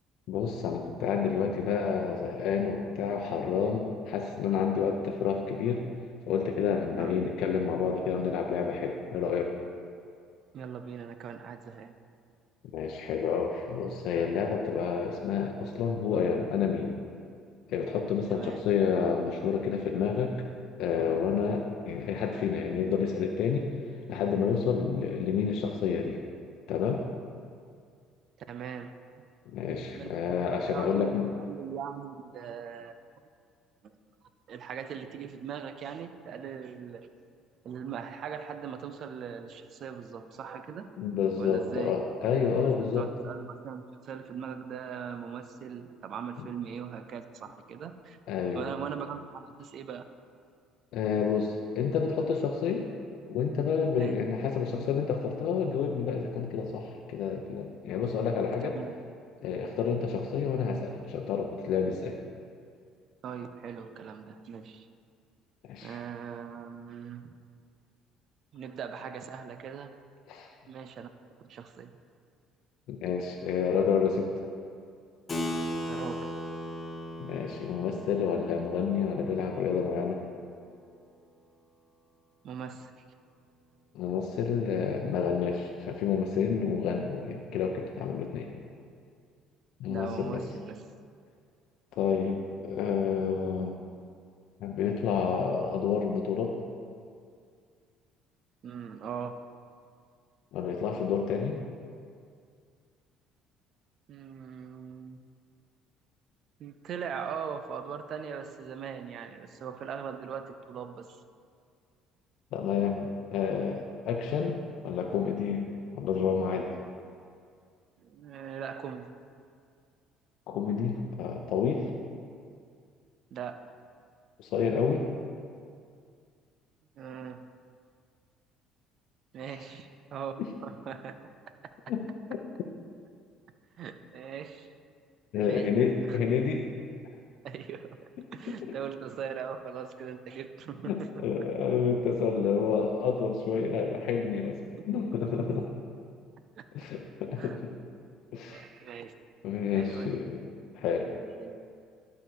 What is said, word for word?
بص انا كنت قاعد دلوقتي بقى زهقان وبتاع وحران، حاسس ان انا عندي وقت فراغ كبير. فقلت كده لما نيجي نتكلم مع بعض كده ونلعب لعبة حلوة، ايه رأيك؟ يلا بينا، انا كمان قاعد زهقان. ماشي، حلو أوي. بص، هي اللعبة بتبقى اسمها أصلا هو يعني أنا مين. هي بتحط مثلا تمام. شخصية مشهورة كده في دماغك. آه وأنا يعني أي حد فينا يعني يفضل يسأل التاني لحد ما يوصل ل- لمين الشخصية دي. تمام؟ تمام. ماشي. بس آه عشان أقول لك. تعرف تقلل يعني ال- الحاجات اللي تيجي في دماغك، يعني تقلل الم- الحاجة لحد ما توصل للشخصية بالظبط، صح كده؟ ولا بالظبط، ازاي؟ اه ايوه، اه تقعد بالظبط. تسأله مثلا الشخصية اللي في دماغك ده ممثل، طب عمل فيلم ايه وهكذا، صح كده؟ وانا ايوه. وانا بجاوب على اساس ايه بقى؟ آه بص، انت بتحط الشخصيه، وانت بقى بال... حلو. يعني حسب الشخصيه اللي انت اخترتها جاوبني بقى اذا كان كده صح كده كده. يعني بص اقول لك على حاجه. تمام. آه اختار انت شخصيه وانا هسال عشان تعرف بتتلعب ازاي. طيب حلو الكلام ده، ماشي. ماشي. أم... نبدأ بحاجة سهلة كده. ماشي، انا فكرت في شخصية. ماشي. آه راجل ولا ست؟ راجل. ماشي. ممثل ولا مغني ولا بيلعب رياضه معينه؟ ممثل. ممثل. آه ما غناش عشان في ممثلين وغنوا، يعني كده وكده عملوا الاثنين. لا، هو ممثل ممثل بس. بس. طيب. آه بيطلع ادوار بطولات؟ امم اه ما بيطلعش دور تاني؟ مم، طلع اه في ادوار تانية بس زمان يعني، بس هو في الاغلب دلوقتي بطولات بس. تمام. آه، أكشن ولا كوميدي ولا دراما عادي؟ آه لا، كوميدي. كوميدي. آه، طويل؟ لا. قصير قوي؟ مم. ماشي اهو. ماشي. آه، ليه؟ هني- هنيدي. ايوه. انت قلت قصير اهو، خلاص كده انت جبته. آه، التسلل هو أطول شوية. آه، حلمي مثلا. ماشي. حلوة دي. ماشي. حلو.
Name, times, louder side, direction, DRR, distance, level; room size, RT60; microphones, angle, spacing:
voice 1, 0.3-5.8 6.3-9.5 12.7-16.9 17.7-20.3 20.8-23.7 24.1-26.2 26.7-27.0 29.5-31.3 41.0-43.1 46.4-46.5 48.3-48.7 50.9-52.9 53.3-58.7 59.4-62.2 65.6-66.0 70.3-70.5 72.9-74.3 77.2-80.2 83.9-88.5 89.8-90.4 92.0-93.8 94.6-96.6 100.5-101.6 112.5-115.7 115.9-116.8 120.5-121.9 124.4-125.1 131.9-132.0 135.3-136.7 138.5-138.8 140.8-144.6 144.9-145.6 146.7-147.7 148.3-148.6 149.4-150.5 150.7-151.1, left 6 dB, 70° left, 1 dB, 0.7 m, -29 dB
voice 2, 10.5-11.9 18.3-18.6 28.5-28.9 29.9-30.1 30.7-31.1 31.5-32.9 33.8-33.9 34.5-37.1 37.6-40.9 41.4-41.9 42.5-48.2 48.5-50.0 53.9-54.2 58.6-58.9 63.2-64.9 65.8-67.4 68.5-69.9 70.7-71.1 71.5-71.9 75.9-76.3 82.4-82.9 89.9-90.8 98.6-99.4 104.1-105.2 106.6-111.2 118.0-119.1 123.3-123.6 127.0-127.4 129.3-130.3 130.6-131.1 133.8-134.7 135.5-135.8 136.1-136.2 137.4-137.9 138.3-141.1 144.7-145.2 145.5-145.6 146.6-146.7 147.4-147.6 148.5-149.1 149.7-150.2 151.1-151.7, right 7 dB, 55° right, 9 dB, 0.6 m, -40 dB
Keyboard (musical), 75.3-81.3, left 1 dB, 25° left, 1.1 m, -38 dB
11.5 x 5.1 x 4.8 m, 2.2 s
cardioid pair, 100°, 0 cm